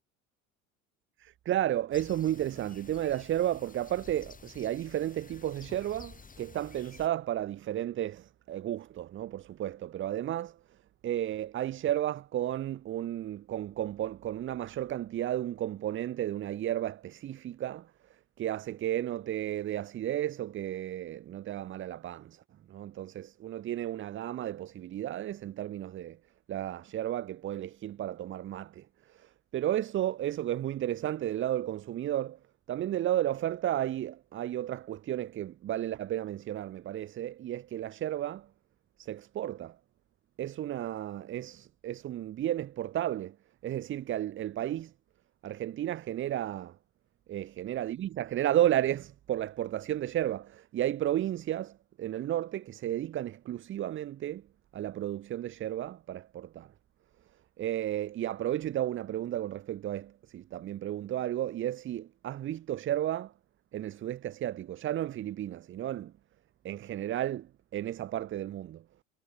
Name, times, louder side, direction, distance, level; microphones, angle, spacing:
voice 1, 1.2-10.6 11.0-17.9 18.4-22.4 22.7-26.2 26.5-32.4 32.7-38.5 39.0-39.8 40.4-43.4 43.6-44.9 45.4-46.8 47.3-54.4 54.7-56.7 57.6-63.3 63.7-66.1 66.6-68.8, right 12 dB, 30° right, 0.6 m, -33 dB
sound 1, 1.9-7.1, left 4 dB, 20° left, 3.6 m, -52 dB
hypercardioid pair, 70°, 38 cm